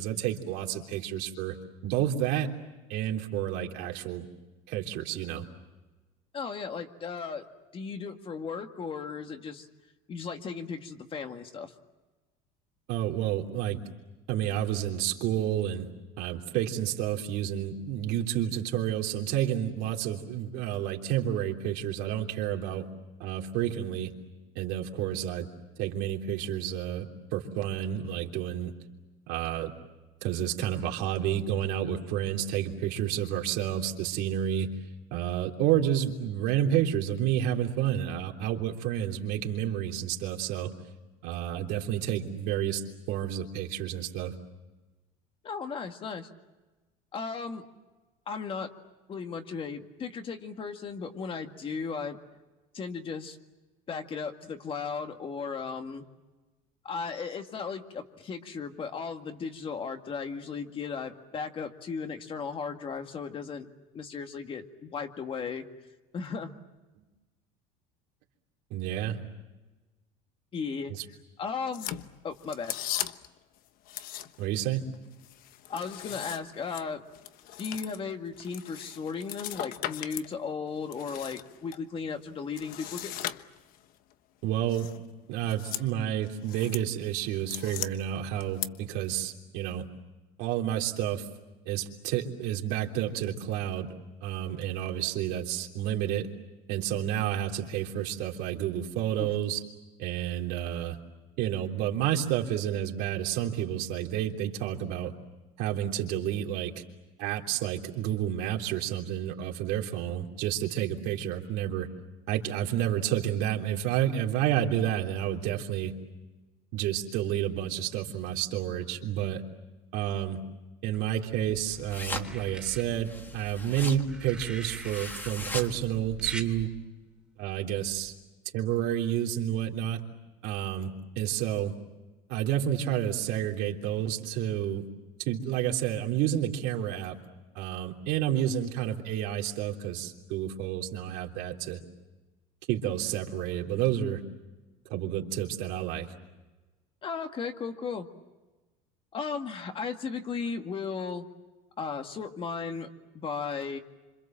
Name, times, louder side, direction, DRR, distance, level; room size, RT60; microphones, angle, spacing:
voice 1, 0.0-1.5 1.8-2.5 2.9-4.2 4.7-5.5 12.9-13.8 14.3-15.9 16.2-22.9 23.2-24.1 24.5-25.5 25.8-28.7 29.3-29.7 30.2-34.7 35.1-40.7 41.2-44.3 68.7-69.2 70.9-71.0 74.4-74.8 84.4-84.9 85.3-89.9 90.4-91.3 91.6-93.9 94.2-96.3 96.7-99.6 100.0-101.0 101.4-105.1 105.6-106.8 107.2-111.9 112.3-115.9 116.7-119.4 119.9-120.4 120.8-126.7 127.4-128.1 128.5-130.0 130.4-131.7 132.3-134.8 135.2-137.1 137.5-141.8 142.7-144.2 144.9-146.1, right 11 dB, 70° right, 2 dB, 3.3 m, -30 dB
voice 2, 6.3-7.5 7.7-9.7 10.1-11.7 45.4-46.3 47.1-47.6 48.3-48.7 49.1-52.2 52.7-53.4 53.9-56.0 56.8-63.7 63.9-65.7 66.1-66.5 70.5-70.9 71.4-71.9 72.2-72.7 75.7-77.0 77.6-83.3 99.2-99.3 147.0-148.1 149.1-151.3 151.8-152.9 153.1-153.8, left 5 dB, 30° left, 6 dB, 1.9 m, -36 dB
Cloths hangers sliding, 71.7-73.4 73.9-74.6 74.9-80.3 80.7-81.8 82.5-83.8 84.7-85.0 85.4-85.9 86.2-86.9 87.2-87.9 88.4-88.7, left 12 dB, 55° left, 1.2 m, -38 dB
sound 1, 120.9-121.6 122.2-122.8 124.0-125.3 126.2-126.5 127.9-128.1, right 2 dB, 5° right, 2.7 m, -43 dB
sound 2, 121.4-126.7, left 1 dB, 10° left, 1.8 m, -41 dB
28.0 x 26.5 x 7.5 m, 1.2 s
cardioid pair, 140°, 18 cm